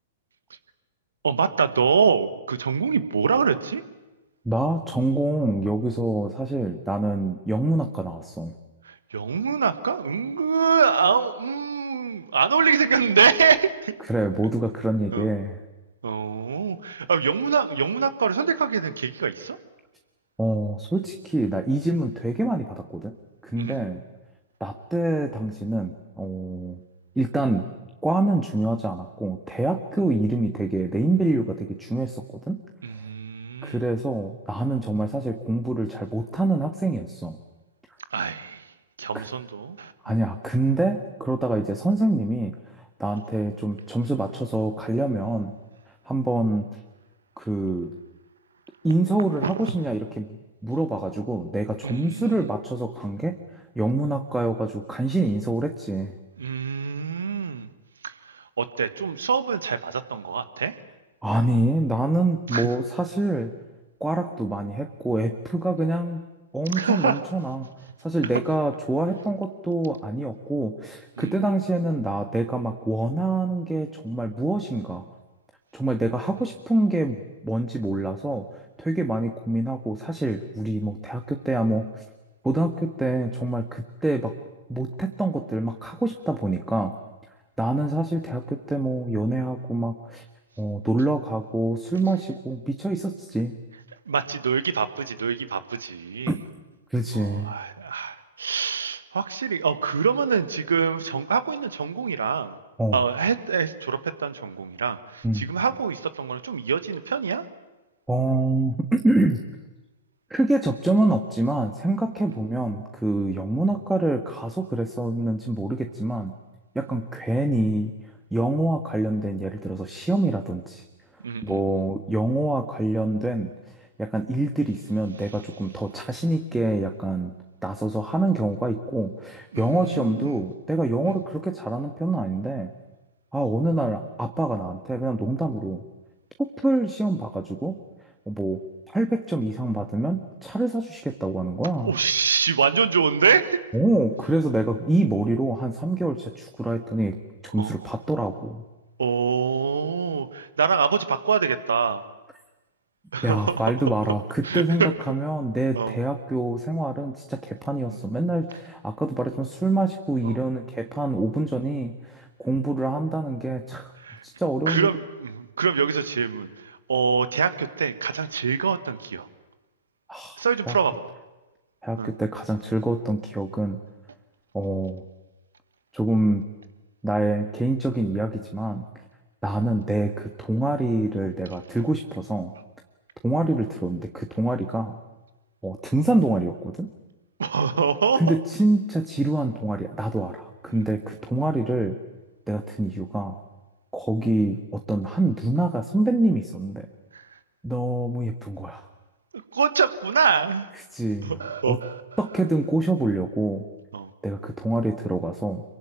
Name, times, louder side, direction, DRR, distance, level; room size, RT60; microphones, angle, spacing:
voice 1, 1.2-3.8 8.8-13.9 15.1-15.3 16.0-19.6 23.6-23.8 32.8-33.8 38.1-38.6 39.0-40.2 49.4-49.7 51.8-52.5 56.4-57.7 58.0-60.7 62.5-62.7 66.7-67.2 71.2-71.3 94.1-96.4 97.1-102.5 102.9-107.4 121.2-121.6 129.5-130.4 131.0-131.1 141.8-143.6 147.6-147.7 149.0-152.0 153.1-153.7 154.4-154.9 155.7-156.0 157.9-158.0 160.2-160.4 164.0-164.2 164.7-169.3 170.4-170.9 172.0-172.1 187.4-188.3 190.7-190.8 197.1-197.2 199.5-200.7 201.2-202.0 203.9-204.1, right 6 dB, 70° right, 14 dB, 1.5 m, -24 dB
voice 2, 4.4-8.5 14.1-15.6 20.4-23.2 23.4-24.0 24.6-26.8 27.1-27.7 28.0-32.6 33.6-37.4 39.1-39.3 40.0-42.5 43.0-45.5 46.0-46.7 47.4-47.9 48.8-50.4 50.6-56.1 61.2-63.5 64.0-66.2 66.5-67.7 68.0-75.1 75.7-82.0 82.4-84.3 84.7-86.9 87.6-90.2 90.6-93.6 96.3-96.4 96.9-97.5 102.8-103.0 105.2-105.5 108.1-109.4 110.3-116.3 116.7-117.9 118.3-120.8 121.4-123.5 124.0-127.3 127.6-132.7 133.3-135.8 136.4-137.8 138.3-138.6 138.9-141.9 143.7-147.2 147.4-148.6 153.2-163.9 164.2-164.9 170.1-170.8 171.8-173.8 174.5-175.0 175.9-176.4 177.0-178.8 179.4-182.5 183.2-185.0 185.6-186.9 188.2-192.0 192.5-193.4 193.9-196.9 197.6-198.8 200.9-201.3 201.7-201.8 202.2-203.6 204.2-205.6, right 2 dB, 5° right, 6 dB, 1.7 m, -26 dB
26.5 x 23.5 x 9.2 m, 1.1 s
figure-of-eight pair, 110°, 0 cm